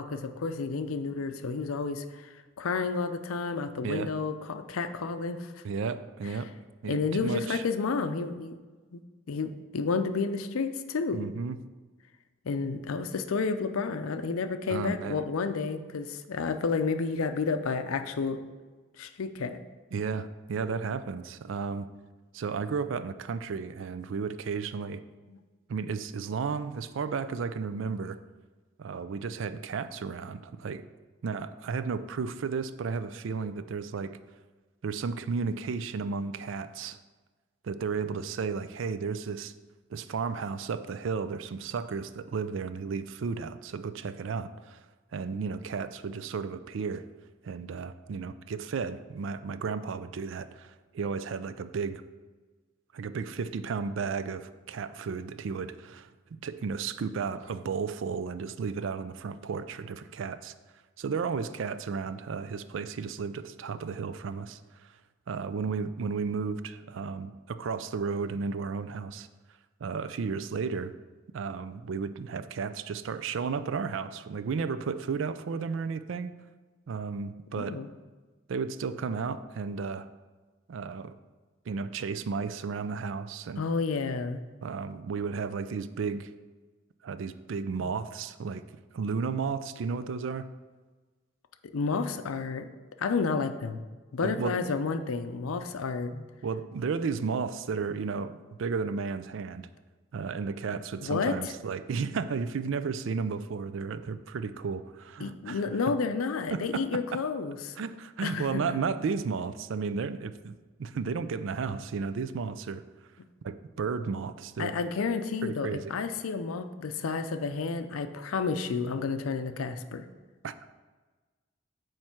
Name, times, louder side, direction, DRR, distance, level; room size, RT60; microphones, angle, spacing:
voice 1, 0.0-5.5 6.9-8.6 8.9-9.0 9.3-11.3 12.5-18.4 19.0-19.6 25.3-25.4 77.6-77.9 83.6-84.4 87.8-87.9 91.7-92.7 93.0-93.8 94.1-96.2 101.0-101.5 105.2-107.8 108.2-108.8 114.6-120.0, left 4 dB, 90° left, 9 dB, 0.5 m, -31 dB
voice 2, 5.6-6.5 6.8-7.6 11.1-11.6 14.7-15.3 19.9-21.9 22.3-25.0 25.7-28.2 28.8-30.8 31.2-34.2 34.8-37.0 37.6-39.5 39.9-44.8 45.1-47.0 47.4-52.0 52.9-56.1 56.4-60.5 61.0-64.6 65.3-69.3 69.8-70.9 71.3-76.3 76.9-77.8 78.5-80.1 80.7-81.2 81.7-83.6 84.6-86.3 87.0-88.6 88.9-90.5 94.2-94.6 96.4-99.7 100.1-105.9 106.5-106.8 107.8-112.8 113.4-114.7 115.4-115.9 120.4-120.7, right 5 dB, 65° right, 13 dB, 0.4 m, -33 dB
8.9 x 3.2 x 5.8 m, 1.3 s
head